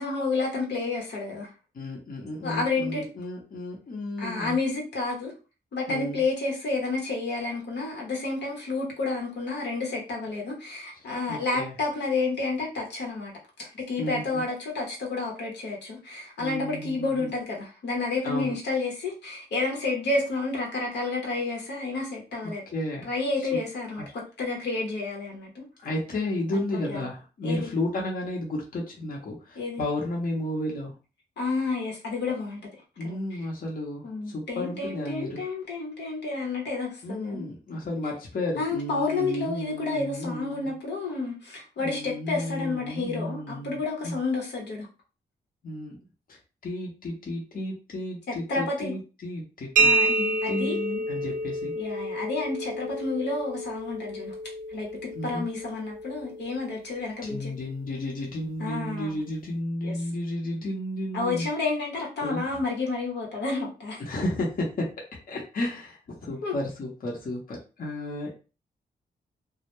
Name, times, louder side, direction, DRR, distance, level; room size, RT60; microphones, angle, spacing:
voice 1, 0.0-1.5 2.4-3.0 4.2-5.3 5.7-13.3 13.6-22.6 23.0-25.7 26.7-27.0 27.4-27.7 29.6-29.8 31.4-32.6 33.0-33.1 34.0-37.4 37.7-37.8 38.6-44.9 48.3-48.9 49.8-50.1 50.4-50.8 51.7-54.3 54.7-57.5 58.6-59.1 59.8-59.9 61.1-64.0 66.4-66.5, left 3 dB, 75° left, -1 dB, 0.9 m, -30 dB
voice 2, 1.7-4.6 5.9-6.2 11.0-11.8 14.0-14.4 16.4-17.3 18.2-18.5 22.7-23.1 23.5-23.6 24.0-24.1 25.8-31.0 33.0-35.5 37.0-40.8 41.8-44.2 45.6-46.0 46.3-51.7 55.1-55.5 57.2-61.5 62.2-62.5 64.0-64.9 65.3-68.3, left 1 dB, 55° left, -2 dB, 0.8 m, -33 dB
sound 1, 49.8-57.3, right 2 dB, 50° right, 0.4 m, -29 dB
2.1 x 2.1 x 3.0 m, 0.33 s
cardioid pair, 80°, 18 cm